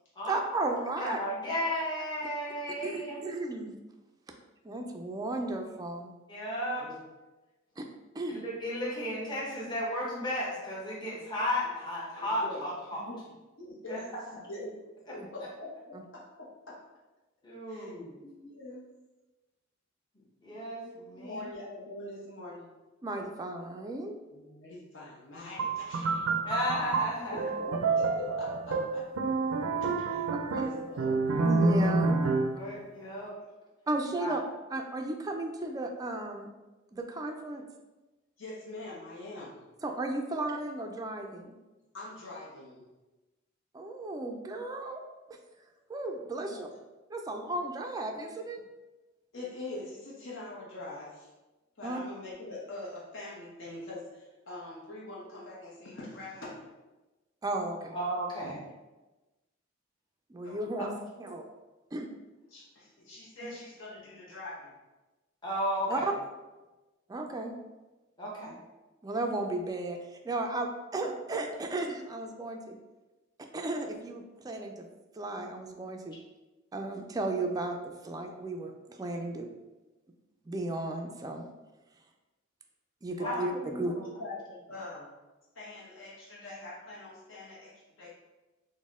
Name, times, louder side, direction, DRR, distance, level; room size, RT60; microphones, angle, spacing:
voice 1, 0.3-1.2 2.8-3.8 4.6-6.1 7.8-7.9 8.1-8.4 15.2-15.3 15.9-16.0 23.0-24.1 27.3-27.8 31.4-32.2 33.9-34.4 34.7-36.5 36.9-37.7 39.8-41.5 43.7-45.0 45.3-45.6 45.9-46.7 47.1-48.6 51.8-52.0 57.4-58.0 60.3-60.9 61.2-61.4 61.9-62.1 65.9-66.1 67.1-67.5 69.0-72.8 73.5-74.9 75.1-76.2 76.7-79.5 80.4-81.4 83.0-83.9, right 2 dB, 20° right, 3 dB, 0.3 m, -34 dB
voice 2, 1.0-3.2 6.3-6.8 8.3-13.0 13.9-14.0 17.4-18.2 20.4-21.4 26.4-27.4 31.8-31.9 32.6-33.3 34.2-34.3 57.9-58.6 60.8-60.9 63.4-63.5 65.4-66.1 68.2-68.6 83.2-84.0, equal, 20° left, -6 dB, 0.8 m, -34 dB
voice 3, 12.1-12.7 12.9-13.2 13.6-14.1 14.5-14.8 15.1-16.8 17.7-17.9 18.2-18.8 21.1-22.7 24.3-26.3 27.3-29.1 29.8-31.4 38.4-39.6 40.3-40.4 41.9-42.8 46.5-46.6 49.3-51.3 51.8-56.7 58.4-58.6 60.4-60.6 62.5-64.7 83.2-83.9 84.2-85.1 85.5-88.1, left 2 dB, 70° left, -5 dB, 0.8 m, -43 dB
sound 1, 25.6-32.7, right 3 dB, 90° right, 0.4 m, -28 dB
4.1 x 2.1 x 3.5 m, 1.1 s
head